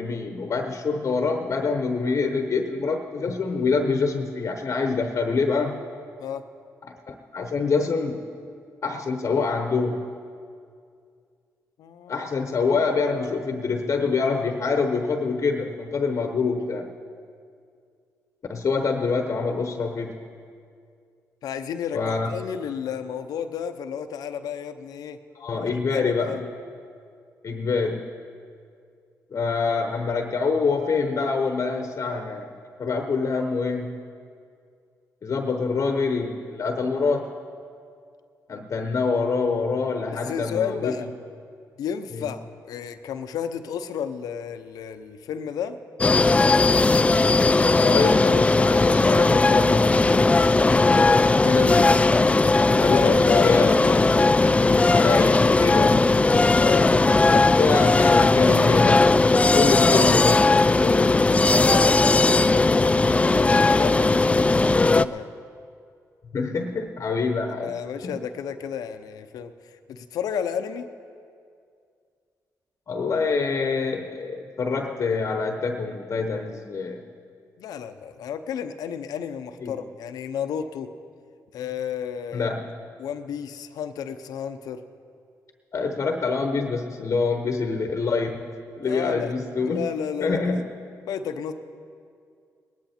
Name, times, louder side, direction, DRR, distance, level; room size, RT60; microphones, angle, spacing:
voice 1, 0.0-5.8 7.1-8.2 8.8-10.0 12.1-16.9 18.5-20.2 21.9-22.3 25.4-26.4 27.4-28.1 29.3-32.5 32.8-33.9 35.2-37.3 38.5-40.9 42.1-42.2 47.8-50.5 51.4-52.4 52.7-54.0 54.6-56.1 57.6-61.2 66.3-67.7 68.0-68.1 72.9-77.0 79.6-79.8 82.3-82.7 85.7-88.5 88.8-89.8 90.2-90.6, left 4 dB, 50° left, 5 dB, 1.0 m, -26 dB
voice 2, 11.8-12.3 21.4-25.2 25.6-26.5 29.6-29.7 40.1-41.1 41.8-45.8 52.8-54.2 56.5-57.5 61.6-65.3 67.6-70.9 77.6-80.9 81.5-82.5 83.0-84.8 88.8-89.3 89.6-90.6 91.1-91.5, left 8 dB, 85° left, 9 dB, 0.8 m, -32 dB
sound 1, 46.0-65.1, left 3 dB, 20° left, 0.3 m, -18 dB
20.5 x 10.5 x 4.4 m, 2.3 s
cardioid pair, 75°, 6 cm